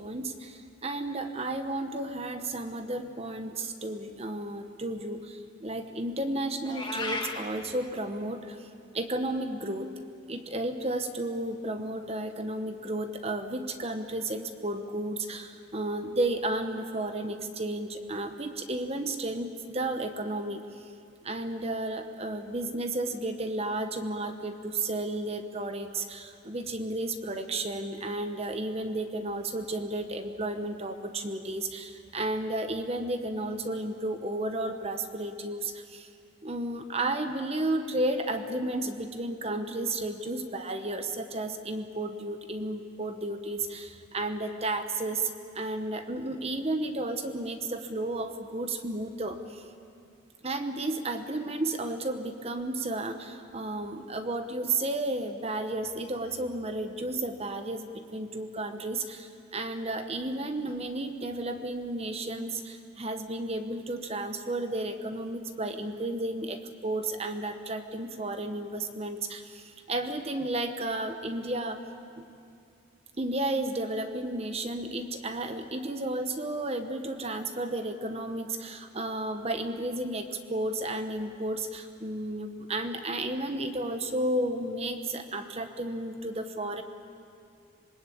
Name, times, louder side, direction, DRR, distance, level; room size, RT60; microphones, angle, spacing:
voice 1, 0.0-8.7 8.9-9.9 10.3-20.9 21.2-36.1 36.4-49.6 50.4-71.8 72.2-72.3 73.1-86.8, right 2 dB, 30° right, 7 dB, 1.1 m, -33 dB
Meow, 6.6-7.4, left 2 dB, 20° left, 1.8 m, -33 dB
26.0 x 21.0 x 8.5 m, 2.4 s
head